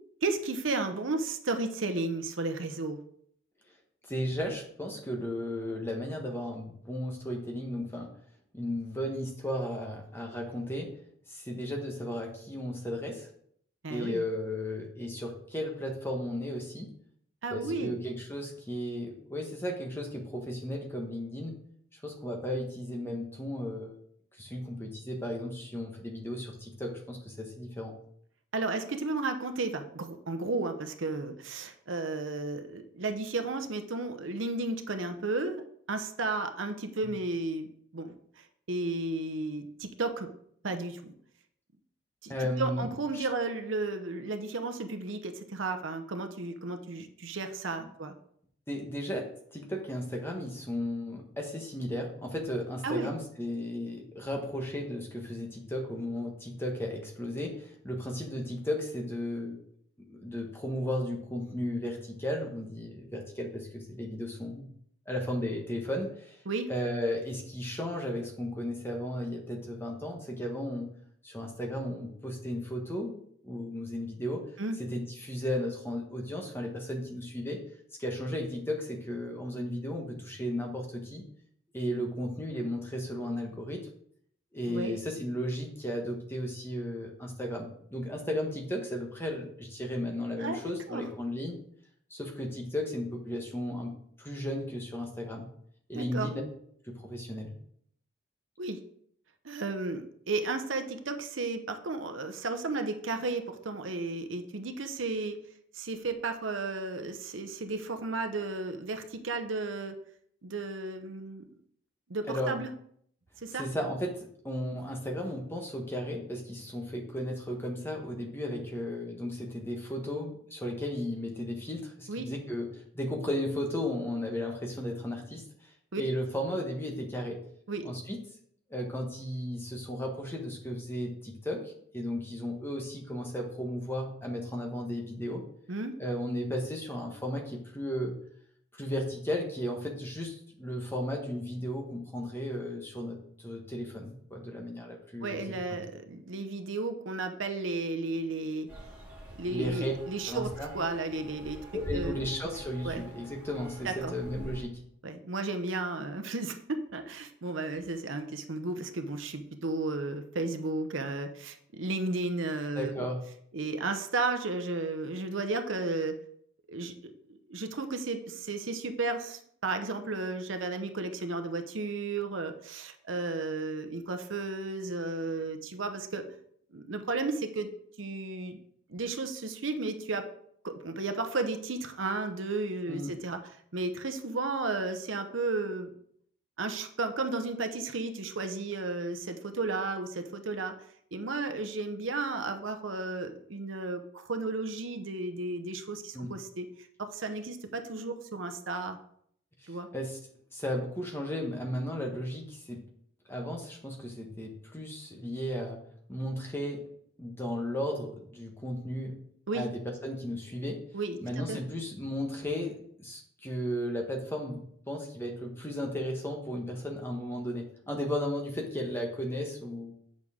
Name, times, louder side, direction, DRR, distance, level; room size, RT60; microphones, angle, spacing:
voice 1, 0.2-3.0 13.8-14.2 17.4-18.0 28.5-35.6 35.9-37.7 37.9-38.1 38.7-40.3 40.6-41.1 42.2-48.1 52.8-53.1 66.5-66.7 74.6-74.8 84.7-85.0 90.4-90.6 90.9-91.1 95.9-96.3 98.6-98.8 99.4-105.4 105.7-109.9 110.4-111.4 112.1-112.7 113.4-113.7 122.1-122.3 125.9-126.0 127.7-127.9 135.7-136.0 145.2-148.7 149.4-151.6 151.9-152.2 152.8-153.0 153.8-154.1 155.0-163.1 163.5-166.2 166.7-167.1 167.5-176.3 176.7-177.7 178.0-178.6 178.9-180.3 180.6-183.4 183.7-185.9 186.6-190.7 191.1-196.6 197.0-199.0 199.7-199.9 209.5-209.7 210.9-211.2 211.5-211.6, right 3 dB, 85° right, 7 dB, 0.9 m, -33 dB
voice 2, 4.1-8.1 8.5-10.9 11.3-13.3 13.9-16.9 17.5-21.6 22.0-24.0 24.4-27.9 42.3-43.3 47.8-47.9 48.7-59.6 60.1-64.7 65.1-66.4 66.7-70.9 71.2-73.2 73.4-74.4 74.8-77.6 78.0-81.2 81.7-83.8 84.5-91.6 92.1-95.5 95.9-96.4 96.9-97.5 112.3-112.5 113.6-114.1 114.4-122.7 122.9-125.5 126.0-127.4 127.8-128.2 128.7-135.4 136.0-138.2 138.7-145.8 149.5-149.9 150.3-150.7 151.8-154.8 162.7-163.2 182.9-183.2 196.1-196.3 199.6-200.2 200.5-202.8 203.3-205.8 206.1-206.8 207.2-209.1 209.5-209.7 210.0-210.8 211.2-219.9, left 1 dB, 10° left, 1 dB, 1.3 m, -35 dB
sound 1, 148.7-154.6, right 1 dB, 10° right, 2.4 m, -44 dB
8.4 x 6.4 x 3.6 m, 0.65 s
head